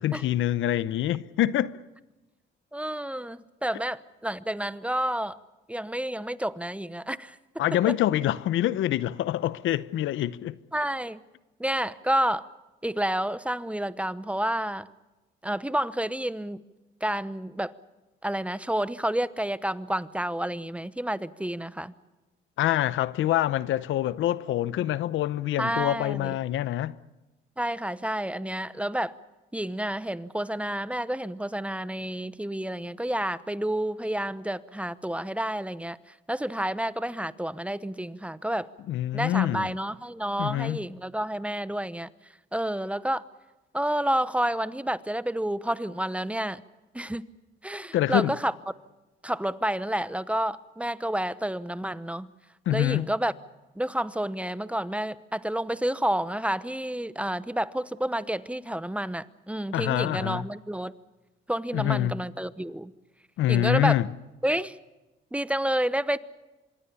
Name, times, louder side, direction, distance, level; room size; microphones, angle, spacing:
voice 1, 0.0-1.8 7.6-10.6 22.6-27.0 38.9-39.7 40.4-40.8 47.9-48.3 52.7-53.1 59.7-60.4 61.7-62.1 63.4-64.1, left 13 dB, 80° left, 0.8 m, -25 dB
voice 2, 2.7-5.4 5.7-7.4 10.7-11.2 11.6-12.5 12.8-14.9 15.4-16.6 17.0-17.7 18.2-21.9 25.6-26.4 27.6-29.2 29.5-36.0 36.3-38.7 39.1-42.1 42.5-43.3 43.7-46.6 46.9-47.2 47.6-48.5 49.2-52.3 52.7-53.3 53.8-60.9 61.5-62.9 63.5-64.0 64.4-64.8 65.3-66.2, right 1 dB, 5° right, 0.9 m, -29 dB
25.5 x 22.5 x 7.0 m
cardioid pair, 90°, 20 cm